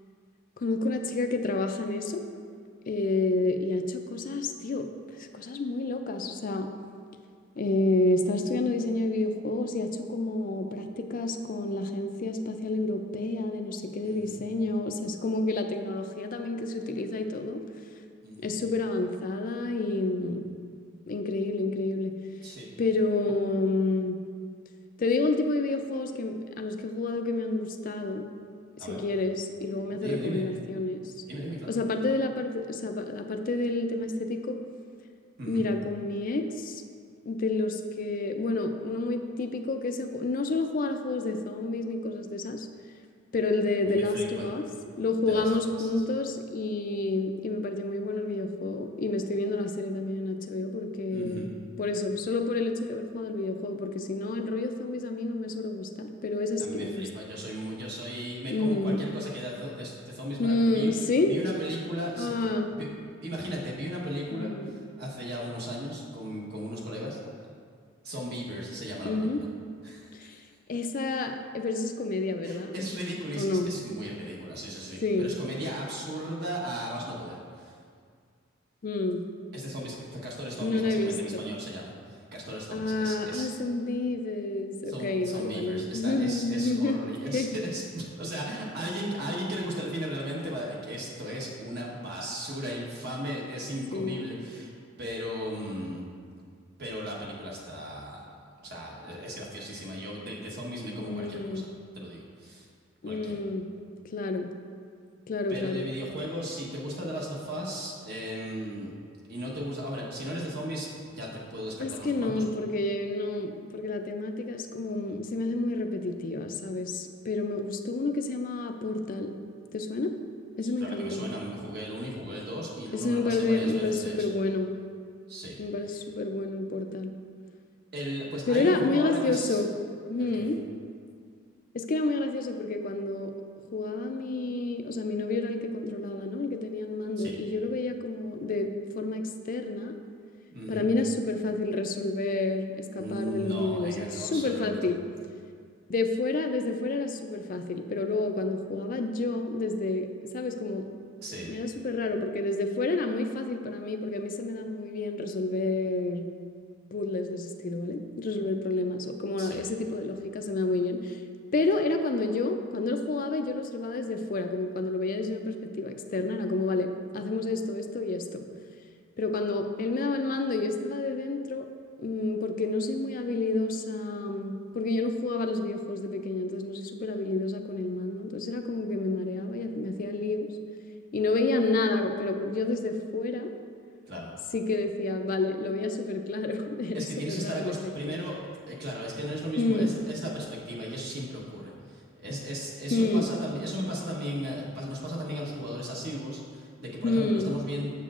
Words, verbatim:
Conozco una chica que trabaja en eso eh, y ha hecho cosas, tío, pues cosas muy locas. O sea, eh, está estudiando diseño de videojuegos y ha hecho como prácticas con la Agencia Espacial Europea de no sé qué de diseño. O sea, es como que la tecnología también que se utiliza y todo es súper avanzada y increíble, increíble. Sí. Pero te digo el tipo de videojuegos que, a los que he jugado que me han gustado, si quieres, y luego me haces recomendaciones. O sea, aparte, de la parte, o sea, aparte del tema estético, mira, con mi ex, de los que, bueno, uno muy típico que es, no suelo jugar a juegos de zombies ni cosas de esas, pero el de The Last of Us lo jugamos juntos y, y me pareció muy bueno el videojuego. Y me estoy viendo la serie también en H B O porque, uh-huh. por eso, solo por el hecho de haber jugado el videojuego, porque si no, el rollo zombies a mí no me suele gustar, pero esa sí. Me flipa, yo soy, yo soy, me como mm. cualquier cosa que da de zombies. Mm, vi, ¿sí? vi una película, ah. vi, imagínate, vi una película hace ya unos años con, con unos colegas, Zombievers se llama la película. Uh-huh. Esa, pero eso es comedia, ¿verdad? Es ridícula, es, no? es muy ridícula, sí, sí, sí, sí. Pero es comedia absurda a más no poder. Mm. Es de zombies, Castores Zombies, no en español se llama. Castores Zombies. Ah, es, es, Zombievers, ok. Zombievers, es, es, es horrible. Es, es, o sea, a alguien, a alguien que le gusta el cine realmente va a decir que esto es una basura infame, es incomible. Pero, pero la película está, o sea, es graciosísima. Yo de, de zombies me como cualquier cosa, te lo digo. Mm, claro, claro. Pero claro. De videojuegos, si te gusta The Last of Us eh, y no te gusta, ahora, si no eres de zombies, ya te puedo descartar. Es que no, porque no, porque la temática es como, se me hace muy repetitiva, ¿sabes? Pero me gustó uno que se llama Portal, ¿te suena? Eso me claro que me suena, me jugué el uno y jugué el dos. Y ese me parece súper bueno. Sí. Me parece súper bueno el Portal. El, pues pero era muy gracioso. Mm. Es que era muy gracioso porque cuando jugaba mi... O sea, mi novio era el que controlaba, ¿no? El que tenía el mando. Sí. Y yo lo veía como de forma externa. Mm. Para mí era súper fácil resolver, escapar del no, nivel. Era súper fácil. De fuera, desde fuera era súper fácil. Pero luego cuando jugaba yo, desde... ¿Sabes? Como... Sí. Era súper raro porque desde fuera era muy fácil para mí porque a mí se me da muy bien resolver puzzles de ese estilo, ¿vale? Resolver problemas o como sí. ese tipo de lógica se me da muy bien. Pero era cuando yo, cuando él jugaba y yo lo observaba desde fuera, como cuando lo veía desde una perspectiva externa, era como, vale, hacemos esto, esto y esto. Pero cuando él me daba el mando y yo estaba de dentro, porque no soy muy habilidosa, porque yo no jugaba a los videojuegos de pequeña, entonces no soy súper habilidosa con el mando, entonces era como que me mareaba y me hacía líos. Y no veía nada, pero yo desde fuera claro. sí que decía, vale, lo veía súper claro. Es que tienes que estar acostumbrado. Primero, eh, claro, es que no es lo mismo, mm. es, es la perspectiva y eso siempre ocurre. Es, es, eso, mm. pasa también, eso me pasa también, nos pasa también a los jugadores asiduos, de que por ejemplo mm. estamos viendo,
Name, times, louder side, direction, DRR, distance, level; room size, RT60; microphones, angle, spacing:
voice 1, 0.6-2.2 2.9-4.9 5.2-6.7 7.6-17.6 18.4-20.5 21.1-22.2 22.8-24.2 25.0-28.3 28.8-31.1 31.7-34.6 35.5-36.8 37.3-42.7 43.3-44.6 45.0-51.5 51.8-57.1 58.5-59.1 60.4-61.4 62.2-62.7 64.3-64.8 69.0-69.4 70.1-70.4 70.7-72.8 73.3-73.7 75.0-75.3 78.8-79.2 80.6-81.4 82.7-87.0 87.3-87.5 93.9-94.2 101.0-101.7 103.0-103.7 104.1-104.5 105.3-105.9 111.8-119.4 119.7-120.1 120.6-121.2 122.9-124.7 125.6-127.1 128.5-129.7 130.1-130.6 131.7-133.3 133.7-139.9 140.7-145.0 145.9-150.1 150.3-150.9 151.5-156.3 156.9-161.2 161.5-166.9 167.1-168.4 169.2-171.7 172.0-180.5 181.1-183.5 184.5-188.1 189.6-189.9 192.9-193.3 197.0-197.5, left 2 dB, 45° left, 6 dB, 0.4 m, -29 dB
voice 2, 14.0-14.4 18.2-18.5 22.4-22.7 28.8-29.0 30.0-30.4 31.2-31.7 35.4-35.6 43.9-44.5 45.3-45.4 45.8-46.0 51.1-51.5 56.6-60.9 61.3-62.5 62.8-62.9 63.2-67.2 68.0-69.4 69.8-70.4 72.4-77.7 79.5-83.5 84.9-94.7 95.0-96.0 96.8-101.7 101.9-102.7 103.0-103.4 105.5-108.9 109.3-112.4 120.8-124.3 125.3-125.6 125.9-126.0 127.9-129.6 130.2-130.4 137.2-137.4 140.5-140.8 143.0-144.9 151.2-151.5 159.4-159.6 184.1-184.4 186.9-197.9, equal, 55° right, -3 dB, 1.2 m, -36 dB
7.4 x 7.0 x 2.4 m, 2.1 s
head